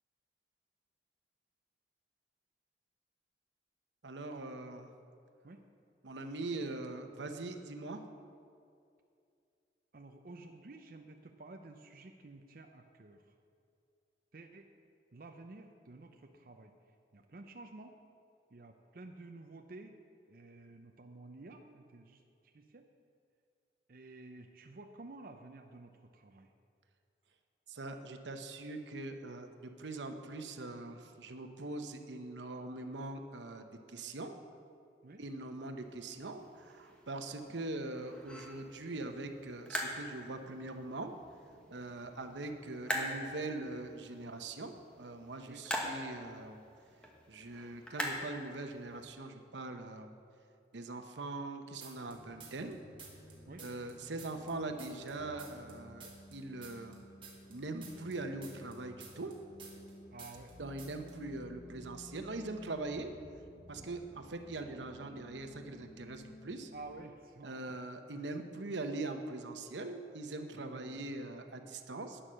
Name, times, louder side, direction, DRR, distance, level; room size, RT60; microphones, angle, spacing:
voice 1, 4.0-4.9 6.0-8.0 27.7-34.4 35.2-41.1 41.7-46.6 47.3-50.1 50.7-52.8 53.6-57.1 57.5-59.3 60.6-63.1 63.7-66.7 67.4-72.2, right 2 dB, 85° right, 6 dB, 0.9 m, -42 dB
voice 2, 9.9-13.2 14.3-14.7 15.1-16.8 17.1-17.9 18.5-20.0 20.3-22.9 23.9-26.5 35.0-35.2 45.5-45.7 53.5-53.6 60.1-60.5 63.7-63.9 66.7-67.8 70.5-71.1, right 2 dB, 50° right, 4 dB, 0.6 m, -52 dB
sound 1, 35.8-49.0, equal, 5° left, 1.3 m, -44 dB
sound 2, 51.8-52.7 53.0-55.8 56.0-59.9 60.2-60.5 60.8-61.1, right 6 dB, 30° right, 1.9 m, -52 dB
sound 3, 52.1-67.0, left 1 dB, 65° left, 1.0 m, -55 dB
11.0 x 9.0 x 6.4 m, 2.5 s
head